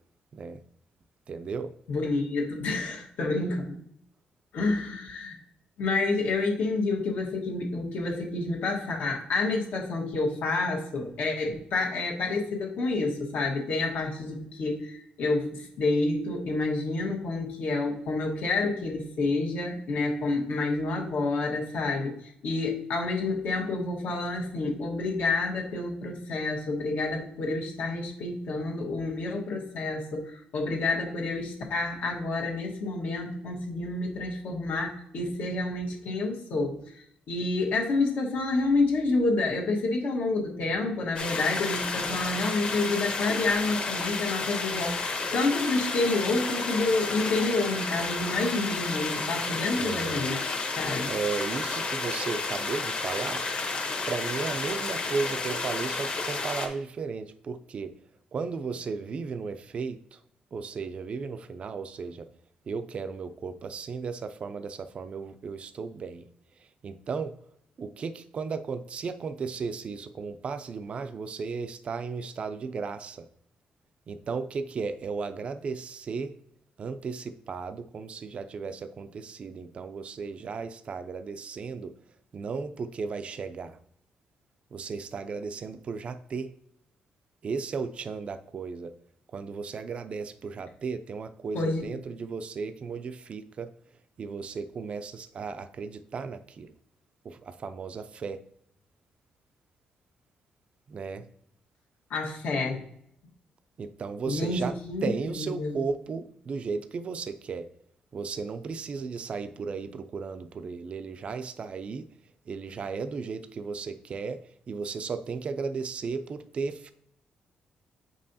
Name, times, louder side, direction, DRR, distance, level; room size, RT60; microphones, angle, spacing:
voice 1, 1.3-1.7 49.8-50.3 51.1-53.5 53.9-57.9 58.3-60.2 60.5-62.3 62.7-66.2 66.6-67.3 67.8-73.3 74.1-76.4 76.8-81.9 82.3-83.8 84.7-86.5 87.4-88.9 89.3-93.7 94.2-96.7 97.2-98.4 100.9-101.3 103.8-107.7 108.1-112.1 112.5-116.9, right 5 dB, 40° right, 10 dB, 0.3 m, -35 dB
voice 2, 1.9-3.8 4.5-5.4 5.8-22.1 22.4-50.4 50.8-51.1 91.5-91.8 102.1-102.8 104.3-105.8, left 3 dB, 75° left, 0 dB, 1.4 m, -29 dB
sound 1, 41.2-56.7, left 3 dB, 40° left, 1.1 m, -31 dB
7.6 x 5.3 x 2.7 m, 0.71 s
cardioid pair, 130°, 3 cm